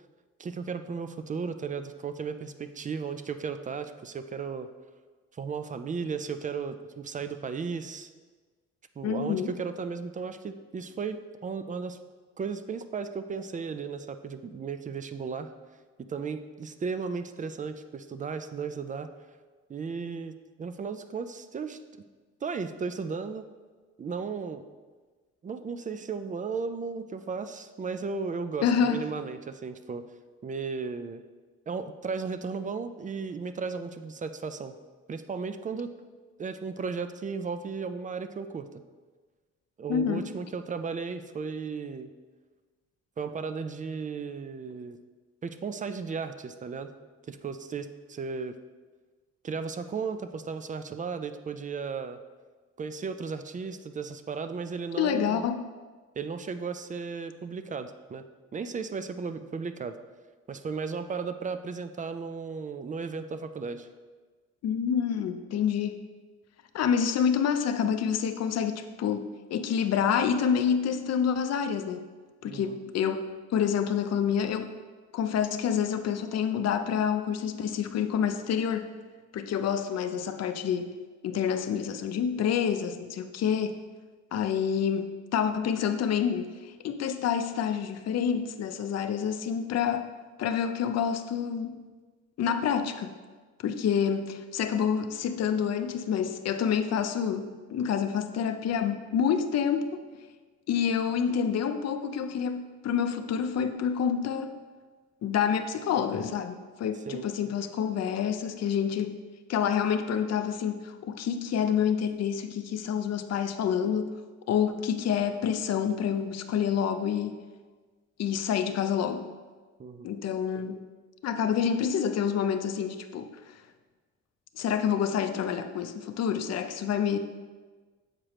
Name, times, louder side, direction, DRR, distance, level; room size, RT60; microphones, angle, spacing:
voice 1, 0.4-4.7 5.4-8.1 9.0-12.0 12.4-15.5 16.0-19.1 19.7-21.8 22.4-23.4 24.0-24.6 25.4-30.0 30.4-31.2 31.7-34.8 35.1-35.9 36.4-38.7 39.8-42.1 43.2-45.0 45.4-46.9 47.3-48.6 49.4-52.2 52.8-55.5 56.2-58.3 58.5-60.0 60.5-63.9 72.5-72.8 107.1-107.6 119.8-120.1, right 5 dB, 25° right, 10 dB, 0.4 m, -35 dB
voice 2, 9.0-9.5 28.6-29.0 39.9-40.3 55.0-55.7 64.6-66.0 66.7-72.0 72.4-74.7 75.1-78.9 79.3-80.9 81.2-83.8 84.3-90.1 90.4-91.8 92.4-93.2 93.6-100.1 100.7-104.5 105.2-109.2 109.5-114.1 114.5-117.4 118.2-119.3 120.0-120.9 121.2-123.6 124.6-127.2, left 7 dB, 60° left, 8 dB, 0.6 m, -28 dB
7.5 x 4.8 x 3.0 m, 1.4 s
cardioid pair, 90°, 30 cm